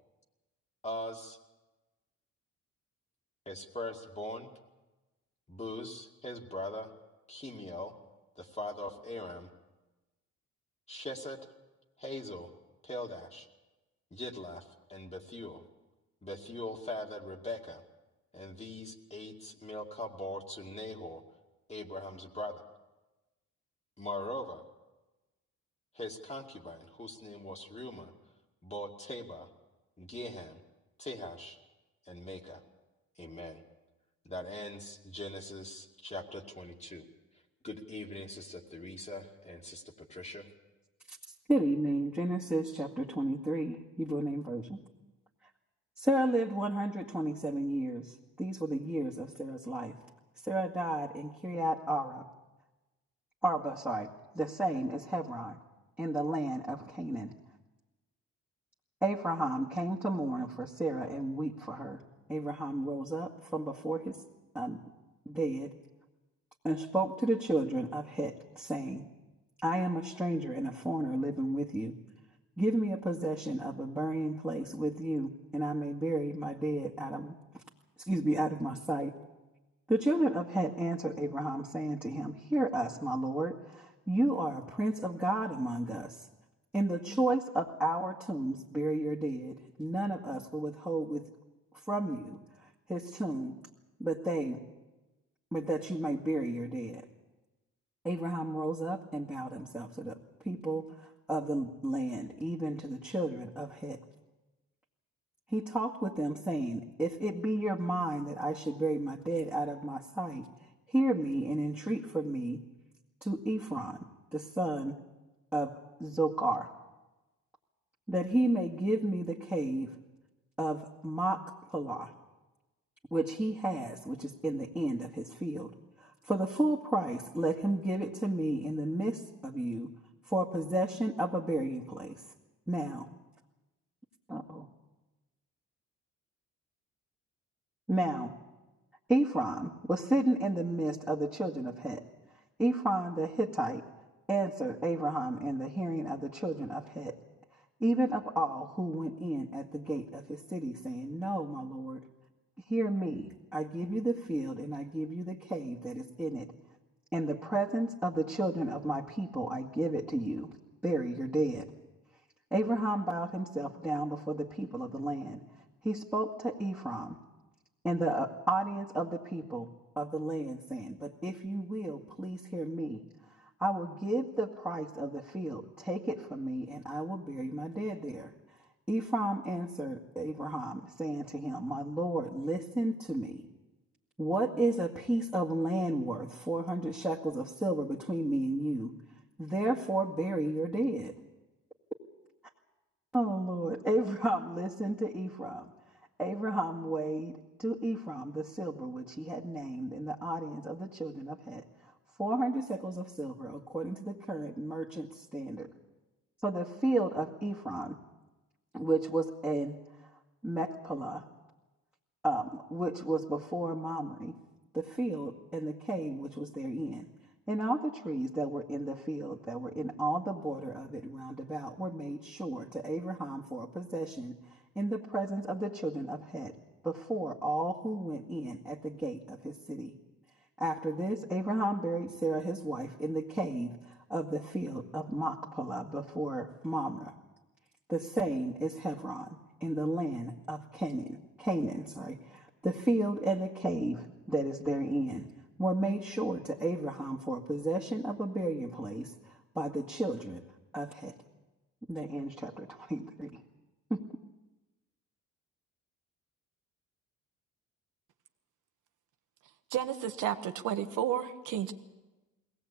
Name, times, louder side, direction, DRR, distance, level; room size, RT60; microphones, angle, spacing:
voice 1, 0.8-1.4 3.5-4.5 5.5-6.9 7.3-7.9 8.4-9.5 10.9-11.4 12.0-12.5 12.8-13.5 14.1-15.6 16.2-17.8 18.3-21.2 21.7-22.6 24.0-24.6 25.9-28.1 28.6-29.5 30.0-30.6 31.0-31.6 32.0-32.6 33.2-33.6 34.2-37.0 37.6-40.5, left 1 dB, 20° left, 1 dB, 2.3 m, -41 dB
voice 2, 41.5-44.8 46.0-49.9 50.4-52.3 53.4-54.1 54.3-55.6 56.0-57.3 59.0-62.0 62.3-64.2 64.5-64.8 65.3-65.7 66.6-69.0 69.6-71.9 72.6-77.6 78.0-79.1 79.9-86.3 86.7-91.2 91.9-92.4 92.9-93.5 94.0-94.6 95.5-97.1 98.0-100.2 100.4-104.0 105.5-110.5 110.9-112.6 113.2-114.0 114.3-115.0 115.5-115.7 116.0-116.7 118.1-119.9 120.6-121.4 121.7-122.1 123.1-125.7 126.0-129.9 130.3-132.2 132.7-133.1 134.3-134.7 137.9-138.3 139.1-142.0 142.6-143.8 144.3-147.2 147.8-152.0 152.7-156.5 157.1-160.5 160.8-161.7 162.5-165.4 165.8-167.2 167.8-169.7 170.0-173.0 173.6-178.3 178.9-183.4 184.2-188.9 189.4-191.1 193.1-195.7 196.2-201.6 202.2-205.7 206.4-208.0 208.7-209.8 210.4-211.2 212.2-214.3 214.7-217.1 217.5-224.4 224.8-226.5 226.8-229.9 230.6-237.1 237.9-245.3 245.6-249.1 249.5-250.4 250.7-251.1 251.9-253.4 253.9-254.0, right 1 dB, 5° right, -7 dB, 2.1 m, -33 dB
voice 3, 259.7-261.7, right 10 dB, 85° right, 8 dB, 1.4 m, -32 dB
21.5 x 18.0 x 8.6 m, 1.1 s
cardioid pair, 90°, 30 cm